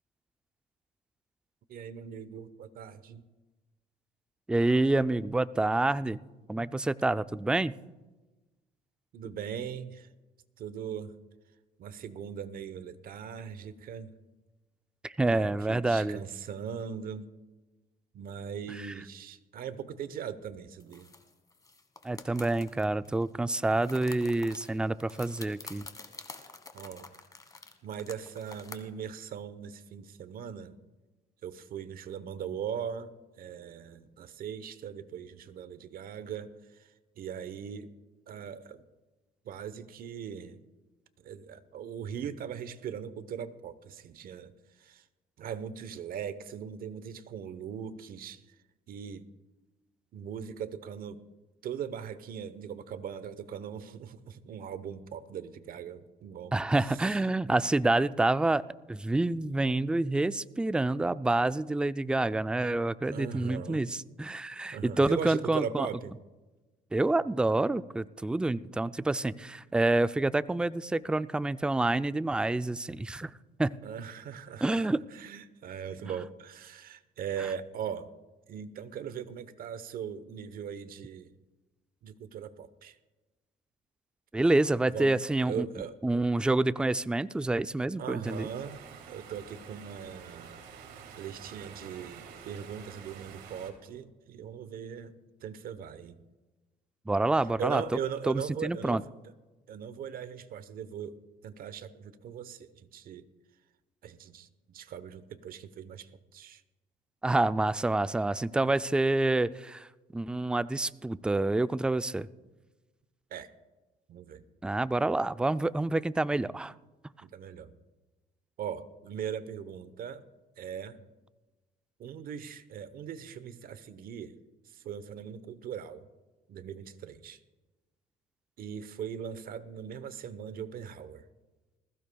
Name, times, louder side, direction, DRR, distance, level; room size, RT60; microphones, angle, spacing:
voice 1, 1.7-3.2 9.1-10.1 10.6-11.1 11.8-14.1 15.3-17.3 18.1-21.1 26.7-27.1 27.8-30.8 31.4-33.1 33.4-36.9 37.2-37.9 38.3-38.8 39.4-40.6 41.2-44.5 44.8-45.0 45.4-48.4 48.9-49.3 50.1-51.2 51.6-56.5 56.9-57.2 63.1-63.8 64.7-66.1 73.8-78.1 78.5-81.3 82.0-83.0 84.9-85.1 85.4-86.0 88.0-88.8 89.1-90.6 91.2-95.2 95.4-96.2 97.6-99.0 99.7-103.3 104.0-106.6 113.3-113.5 114.1-114.4 117.2-117.7 118.6-120.2 120.6-121.0 122.0-124.4 124.7-126.1 126.5-127.4 128.6-131.3, right 8 dB, 60° right, 13 dB, 0.9 m, -40 dB
voice 2, 4.5-6.2 6.5-7.8 15.0-16.2 18.8-18.9 22.0-25.8 56.5-58.6 58.9-65.9 66.9-73.3 73.6-73.8 74.6-75.0 84.3-85.7 86.0-88.5 97.1-97.8 98.3-99.0 107.2-109.9 110.1-112.3 114.6-116.7, right 2 dB, 5° right, 14 dB, 0.3 m, -27 dB
sound 1, 20.8-23.2 23.5-28.8, left 3 dB, 20° left, 1.4 m, -48 dB
sound 2, 88.2-93.7, right 7 dB, 80° right, 2.3 m, -48 dB
20.5 x 15.5 x 2.3 m, 1.2 s
cardioid pair, 110°, 17 cm